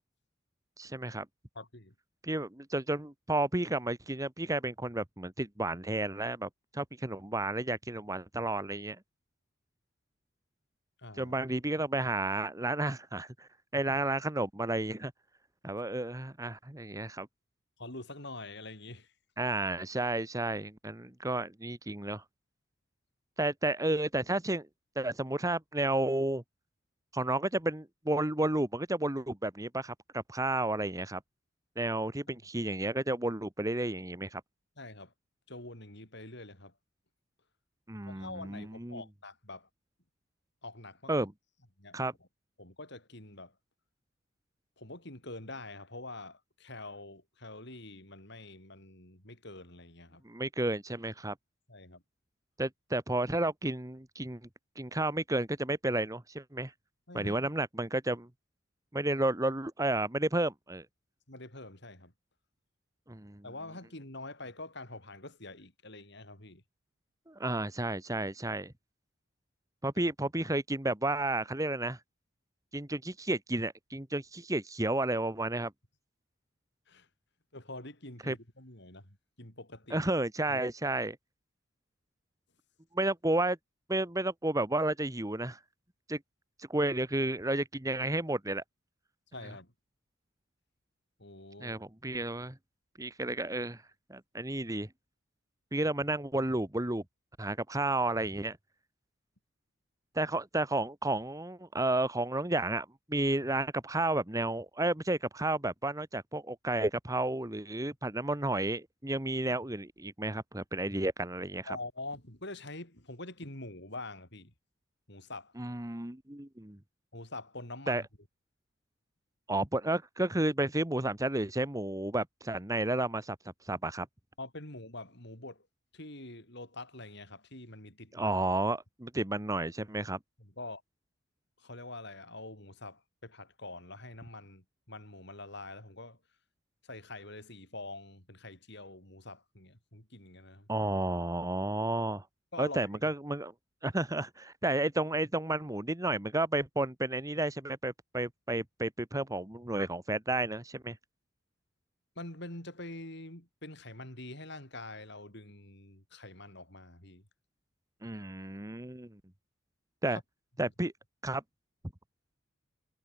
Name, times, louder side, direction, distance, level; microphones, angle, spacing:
voice 1, 0.8-1.2 2.2-9.0 11.2-15.1 15.6-17.3 19.4-22.2 23.4-24.7 24.9-26.4 27.1-31.2 31.8-34.4 37.9-39.0 41.1-41.3 41.9-42.1 50.2-51.3 52.6-54.4 54.8-56.7 57.1-58.3 58.9-60.8 63.1-63.4 67.3-68.7 69.8-72.0 72.7-75.7 78.2-78.3 79.9-81.2 82.9-83.6 83.9-85.6 86.1-86.2 86.6-88.6 91.6-92.6 93.0-93.8 94.1-94.9 95.7-97.0 97.4-98.6 100.1-111.7 115.6-116.8 117.9-118.0 119.5-123.4 123.6-124.1 128.1-130.2 140.7-142.2 142.6-143.5 143.8-151.0 158.0-159.2 160.0-160.2 160.6-160.9 161.2-161.4, right 2 dB, 15° right, 1.5 m, -32 dB
voice 2, 1.5-1.9 11.0-11.3 13.9-14.0 17.8-19.1 34.8-35.1 35.5-36.7 38.1-39.7 40.6-41.1 41.8-42.0 42.6-43.5 44.8-50.2 51.7-52.0 57.1-57.5 61.3-62.1 63.4-66.6 76.9-77.1 77.5-80.0 80.5-80.6 89.3-89.7 91.2-91.8 111.7-114.5 115.1-115.5 117.1-118.1 124.4-125.7 125.9-128.3 130.4-130.8 131.6-136.2 136.8-140.7 142.5-142.9 152.2-157.2 160.1-160.2, left 2 dB, 55° left, 8.0 m, -45 dB
head